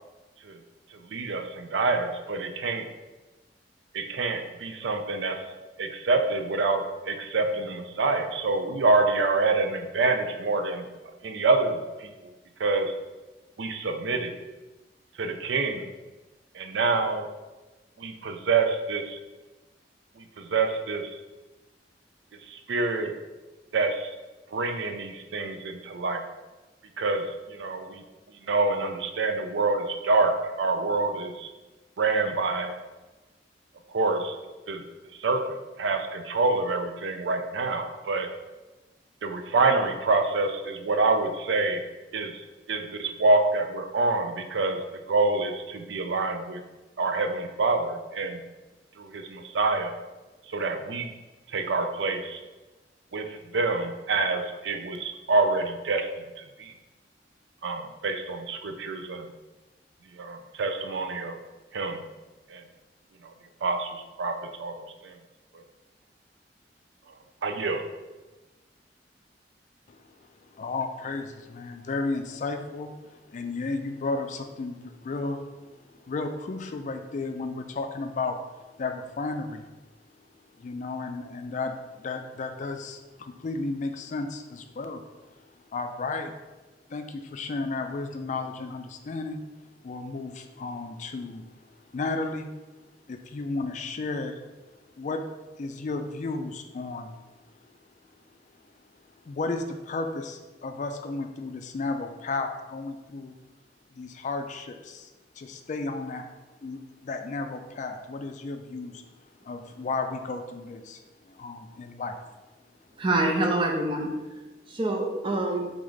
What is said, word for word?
to to lead us and guide us, but it can't it can't be something that's accepted without accepting the Messiah. So we already are at an advantage more than any other people because we submitted to the King, and now we possess this we possess this this spirit that's bringing these things into light. Because you know we, we know and understand the world is dark. Our world is ran by, of course, the serpent has control of everything right now, but the refinery process is what I would say is is this walk that we're on, because the goal is to be aligned with our Heavenly Father and through His Messiah, so that we take our place with them as it was already destined to be, um, based on the scriptures of the um, testimony of Him and you know the apostles, prophets, all those things. I yield. All praises, man. Very insightful. And yeah, you brought up something real, real crucial right there when we're talking about that refinery. You know, and, and that that that does completely make sense as well. All right. Thank you for sharing that wisdom, knowledge, and understanding. We'll move on to Natalie. If you want to share, what is your views on what is the purpose of us going through this narrow path, going through these hardships, to stay on that that narrow path? What is your views of why we go through this um, in life? Hi, hello everyone. So um,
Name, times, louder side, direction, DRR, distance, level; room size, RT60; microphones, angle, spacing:
voice 1, 1.0-2.9 3.9-5.4 5.8-10.8 11.2-12.3 12.6-12.9 13.6-14.3 15.2-15.9 16.5-17.3 18.0-19.2 20.2-21.2 22.5-23.1 23.7-24.1 24.5-26.2 27.0-28.0 28.4-31.5 32.0-32.7 33.9-34.4 34.7-34.8 35.2-38.3 39.2-41.8 42.1-46.6 47.0-48.4 49.0-49.9 50.5-51.1 51.5-52.4 53.1-56.7 57.6-59.3 60.1-61.4 61.7-62.0 62.5-62.6 63.2-63.3 63.6-65.2 65.5-65.6 67.4-67.8, right 3 dB, 90° right, 6 dB, 0.4 m, -27 dB
voice 2, 69.9-79.7 80.6-85.1 85.6-86.3 86.9-89.4 89.8-92.5 93.1-94.4 94.9-95.2 95.6-97.2 99.2-103.3 103.9-106.3 106.6-109.0 109.4-112.2, left 3 dB, 45° left, 6 dB, 0.4 m, -33 dB
voice 3, 113.0-114.1 114.7-115.7, right 2 dB, 30° right, 2 dB, 0.6 m, -25 dB
3.5 x 3.2 x 3.9 m, 1.2 s
head